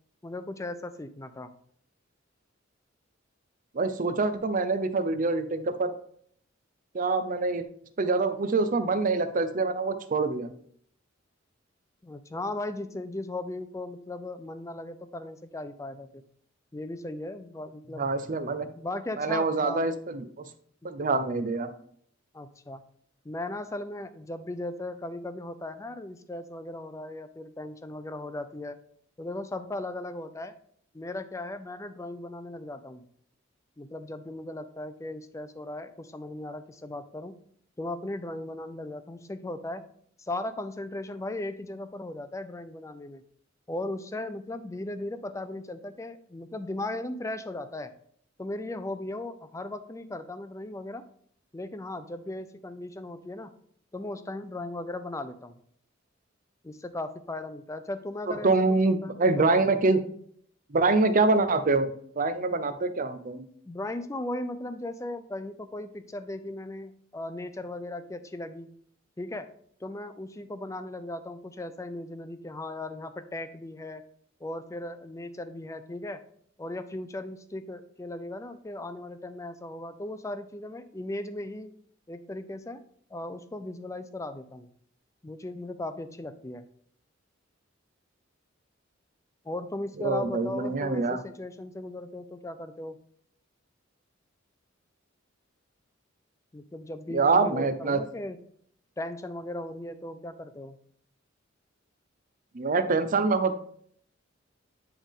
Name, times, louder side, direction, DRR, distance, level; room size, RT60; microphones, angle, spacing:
voice 1, 0.2-1.5 12.0-16.2 16.7-18.1 18.8-19.9 20.8-20.9 22.3-22.8 23.2-28.8 29.2-30.5 30.9-33.0 33.8-37.3 37.8-39.8 40.2-43.2 43.7-47.9 48.4-51.0 51.5-53.5 53.9-55.6 56.6-58.5 58.8-59.8 63.7-68.7 69.2-69.5 69.8-74.0 74.4-76.2 76.6-81.7 82.1-82.8 83.1-84.7 85.2-86.6 89.4-93.0 96.5-98.4 99.0-100.8, left 1 dB, 15° left, 11 dB, 0.4 m, -37 dB
voice 2, 3.7-5.9 6.9-7.6 8.0-10.5 18.0-18.7 19.2-20.2 20.8-21.7 58.4-60.0 60.7-63.4 90.0-91.2 97.1-98.0 102.5-103.6, right 3 dB, 45° right, 10 dB, 0.6 m, -25 dB
9.6 x 3.5 x 3.6 m, 0.63 s
head